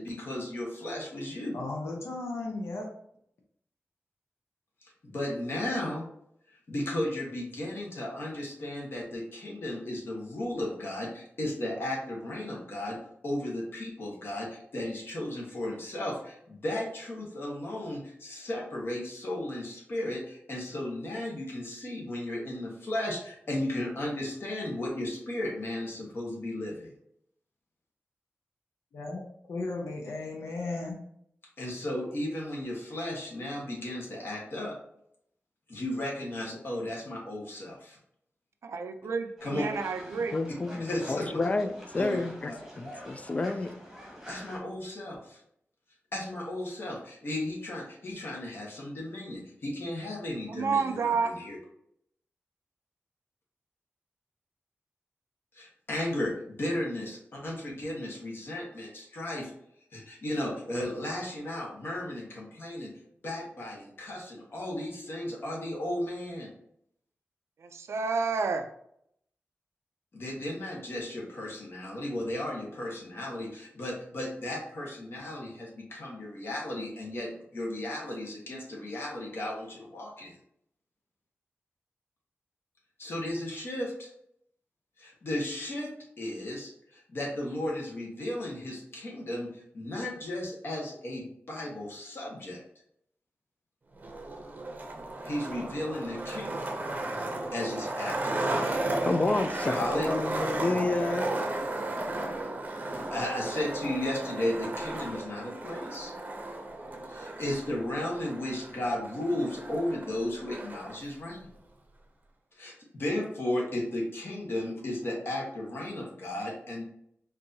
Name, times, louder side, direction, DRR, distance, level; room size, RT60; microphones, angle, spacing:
voice 1, 0.0-1.6 4.8-6.0 6.7-13.0 13.2-26.9 31.6-34.8 35.7-38.0 39.4-39.7 40.8-41.4 41.9-42.2 42.5-42.6 44.2-45.4 46.1-51.6 55.5-59.5 59.9-62.9 63.2-66.5 70.1-80.3 83.0-84.1 85.0-85.9 86.2-92.6 95.2-96.7 97.5-98.8 99.7-100.1 102.8-106.1 107.1-111.5 112.6-116.8, left 1 dB, 55° left, -2 dB, 1.2 m, -35 dB
voice 2, 1.5-2.9 28.9-29.2 29.5-31.0, left 2 dB, 85° left, 0 dB, 0.8 m, -35 dB
voice 3, 38.6-40.4 50.5-51.5 67.6-68.7, right 5 dB, 85° right, 7 dB, 0.4 m, -30 dB
Fowl, 39.4-44.6, equal, ahead, 1.2 m, -46 dB
voice 4, 40.3-43.7 99.0-101.3, left 3 dB, 30° left, 9 dB, 0.3 m, -30 dB
Skateboard, 94.0-111.0, right 2 dB, 35° right, 0.7 m, -34 dB
4.5 x 2.6 x 2.7 m, 0.71 s
wide cardioid pair, 130°, 5 cm